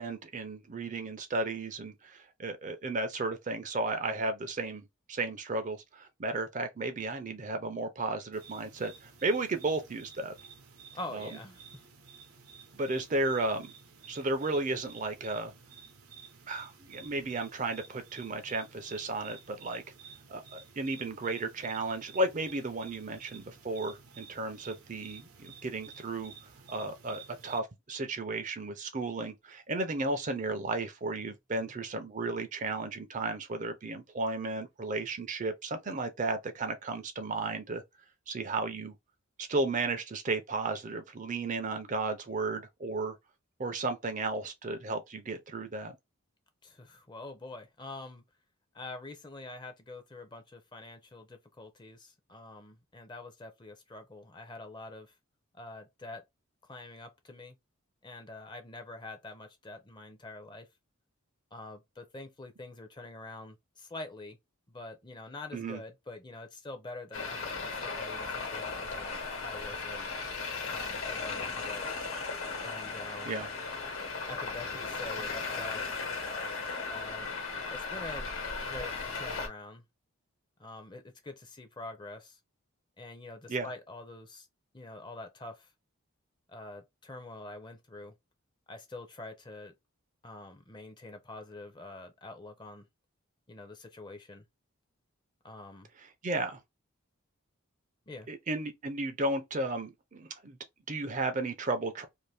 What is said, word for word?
and in reading and studies and uh, uh, and that sort of thing. So I, I have the same same struggles. Matter of fact, maybe I need to have a more positive mindset. Maybe we could both use that. Oh Um, yeah. but is there um, so there really isn't like a yeah, maybe I'm trying to put too much emphasis on it, but like uh, uh, an even greater challenge, like maybe the one you mentioned before, in terms of the you know, getting through uh, a, a tough situation with schooling. Anything else in your life where you've been through some really challenging times, whether it be employment, relationship, something like that, that kind of comes to mind to see how you still manage to stay positive, lean in on God's word, or or something else to help you get through that. Well, boy. Um, uh, recently I had to go through a bunch of financial difficulties, um, and that was definitely a struggle. I had a lot of uh, debt climbing up to me, and uh, I've never had that much debt in my entire life. Uh, but thankfully things are turning around slightly, but you know, not as Hmm. good. But you know, it's still better than nothing. I'm still better than where I was in um, several months ago, and um, Yeah. I could definitely say that uh, it's been a great turnaround. Um, it, it's good to see progress, and you know, Yeah. despite all those, you know, all that tough uh, turmoil I went through, I still try to um, maintain a positive uh, outlook on, you know, the situation. Um, Yeah. yeah. A- And and you don't um d- do you have any trouble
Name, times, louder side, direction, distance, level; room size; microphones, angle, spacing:
voice 1, 0.0-10.3 11.1-11.3 12.7-13.7 14.1-15.5 16.5-19.8 20.3-26.3 26.7-37.8 38.3-38.9 39.4-43.2 43.6-45.9 65.5-65.8 73.3-73.5 83.5-83.7 96.2-96.6 98.3-100.6 100.9-102.1, right 2 dB, 35° right, 0.5 m, -34 dB
Night Ambience, 8.3-27.6, right 6 dB, 90° right, 0.8 m, -53 dB
voice 2, 10.9-11.7 46.6-48.2 48.7-55.1 55.5-56.2 56.6-57.5 58.0-60.7 61.5-64.4 64.7-70.1 70.7-71.9 72.6-73.4 74.3-75.9 76.9-77.3 77.7-78.3 78.6-79.8 80.6-82.4 83.0-84.5 84.7-85.7 86.5-88.1 88.7-89.7 90.2-92.9 93.5-94.4 95.4-95.9 98.1-98.3, left 2 dB, 20° left, 0.5 m, -45 dB
Traffic noise roadway noise, 67.1-79.5, left 4 dB, 70° left, 1.1 m, -36 dB
2.6 x 2.5 x 3.3 m
head